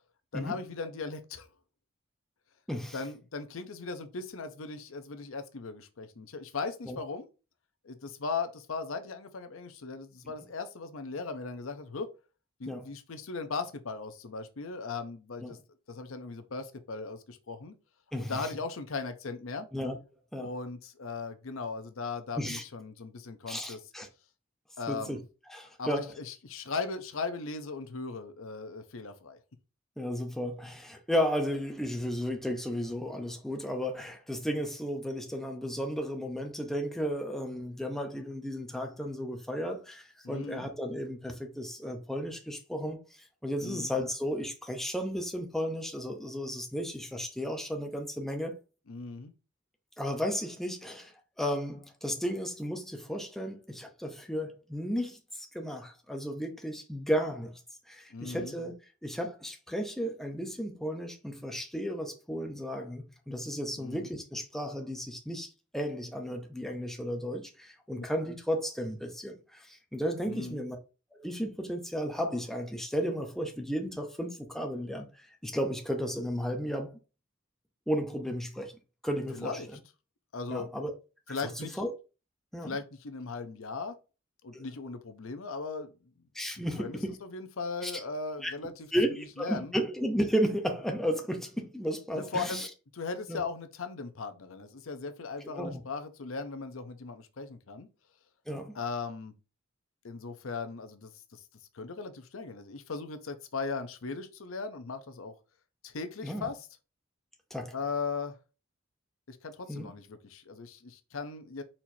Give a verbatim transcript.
Dann habe ich Mhm. wieder 'n Dialekt. Dann dann klingt es wieder so 'n bisschen, als würde ich als würde ich Erzgebirge sprechen. Ich ich weiß nicht Oh. warum. Äh, das war das war, seit ich angefangen habe, Englisch zu lernen, das das war das Mhm. Erste, was mein Lehrer mir dann gesagt hat: „Hä, wie Ja. wie sprichst du denn Basketball aus?“ Zum Beispiel, ähm, weil ich Ja. das das habe ich dann irgendwie so Basketball ausgesprochen. Und da hatte ich auch schon keinen Akzent mehr. Ja, ja. Und, äh, genau, also da da bin ich schon so 'n bisschen conscious. Ist witzig. Ähm, aber Ja. ich ich ich schreibe schreibe, lese und höre, äh, fehlerfrei. Ja, super. Ja, also i ich ich denke sowieso, alles gut, aber das Ding ist so, wenn ich dann an besondere Momente denke, ähm wir haben halt eben diesen Tag dann so gefeiert und er hat Mhm. dann eben perfektes, äh, Polnisch gesprochen. Und jetzt ist es Mhm. halt so, ich spreche schon 'n bisschen Polnisch, also so ist es nicht. Ich verstehe auch schon 'ne ganze Menge. Mhm. Aber weiß ich nicht, ähm, das Ding ist, du musst dir vorstellen, ich habe dafür nichts gemacht, also wirklich gar nichts. Ich Mhm. hätte ich habe ich spreche ein bisschen Polnisch und verstehe, was Polen sagen. Und das ist jetzt nun Mhm. wirklich 'ne Sprache, die sich nicht ähnlich anhört wie Englisch oder Deutsch und kann die trotzdem 'n bisschen. Und da denke ich mir Mhm. mal: „Wie viel Potenzial habe ich eigentlich?“ Stell dir mal vor, ich würde jeden Tag fünf Vokabeln lernen. Ich glaube, ich könnte das in 'nem halben Jahr ohne Probleme sprechen. Könnte ich mir vorstellen. Vielleicht. Ja, Also, aber einfach vielleicht zu nicht faul. Ja. vielleicht nicht in 'nem halben Jahr und nicht ohne Probleme, aber du könntest es auf jeden Fall, äh, relativ Sehe ich zügig schon lernen. mit Problemen. Nein, alles gut, macht Ne, Spaß. vor allem, du hättest ja Ja. auch 'ne Tandempartnerin. Es ist ja sehr viel einfacher, 'ne Genau. Sprache zu lernen, wenn man sie auch mit jemandem sprechen kann. Ja. Ähm, insofern, also das das das könnte relativ schnell gehen. Also, ich versuche jetzt seit zwei Jahren Schwedisch zu lernen und mache das auch täglich Ah. fast. Tack. Äh, ich kann trotzdem noch Mhm. nicht wirklich also ich ich kann jet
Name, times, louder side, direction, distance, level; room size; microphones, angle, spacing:
voice 1, 0.3-1.5 2.9-7.3 7.8-12.1 12.6-15.6 15.9-17.7 18.2-19.7 20.4-23.8 24.8-25.2 25.8-29.4 40.2-40.7 43.6-43.9 48.9-49.3 58.1-58.6 63.8-64.1 68.0-68.1 70.3-70.6 79.3-79.7 80.3-80.7 81.3-81.8 82.6-84.0 84.4-85.9 86.8-88.9 89.2-89.7 92.1-92.7 92.9-97.9 98.7-99.3 100.0-101.1 101.7-105.3 105.8-106.7 107.7-108.3 109.3-111.6, left 4 dB, 80° left, 0.7 m, -38 dB
voice 2, 2.7-3.0 6.9-7.0 12.7-12.9 15.4-15.5 18.1-18.5 19.7-20.0 20.3-20.5 22.4-22.6 23.5-24.1 24.9-25.2 25.5-26.2 30.0-43.0 43.4-48.5 50.0-57.5 57.9-58.7 59.0-65.5 65.7-70.8 71.1-75.1 75.4-76.9 77.9-78.7 79.0-79.6 80.5-80.9 81.8-81.9 82.5-82.8 84.5-84.6 86.3-87.2 87.8-88.0 88.4-88.5 88.9-92.7 93.3-93.4 95.6-95.8 98.5-98.8 106.2-106.5 107.5-107.7 109.7-109.9, equal, ahead, 0.7 m, -34 dB
4.4 x 4.2 x 2.7 m
head